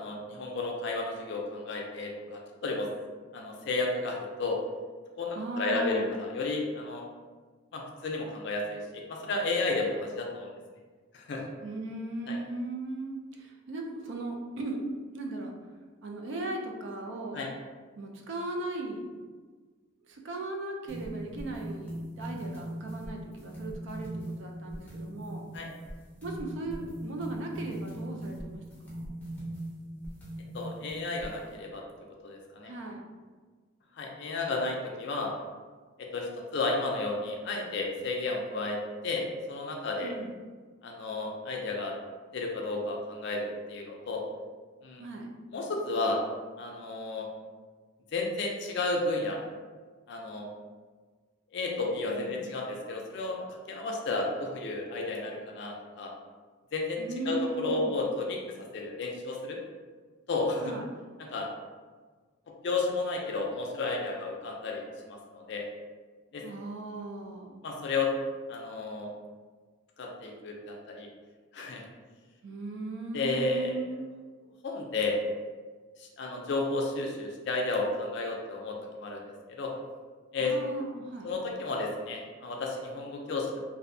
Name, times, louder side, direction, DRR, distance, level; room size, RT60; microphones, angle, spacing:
voice 1, 0.0-2.9 3.3-4.6 5.2-7.0 7.7-10.5 11.1-11.4 12.3-12.4 17.3-17.5 25.5-25.7 30.5-31.8 32.2-32.7 34.0-35.3 36.0-38.8 39.0-40.1 40.8-41.9 42.3-44.2 44.8-45.0 45.5-46.2 46.6-47.3 48.1-49.4 50.1-50.5 51.5-53.4 53.7-56.1 56.7-57.0 57.3-59.6 60.3-60.7 61.3-61.5 62.6-65.6 66.3-66.4 67.6-68.1 68.5-69.1 70.0-71.1 71.5-71.8 73.1-73.9 74.6-75.2 76.0-79.2 79.5-79.7 80.3-80.5 81.2-83.6, left 3 dB, 55° left, 0 dB, 0.4 m, -32 dB
voice 2, 5.3-6.2 11.6-14.8 15.1-15.5 16.0-17.4 18.0-19.1 20.0-25.4 26.2-29.2 32.6-33.0 40.0-40.4 45.0-45.3 52.1-52.5 57.0-58.0 60.6-60.9 66.4-67.6 72.4-74.1 80.4-81.3, right 2 dB, 60° right, 1 dB, 0.4 m, -38 dB
sound 1, 20.9-31.5, right 1 dB, 10° left, 0.6 m, -40 dB
2.5 x 2.0 x 2.5 m, 1.4 s
head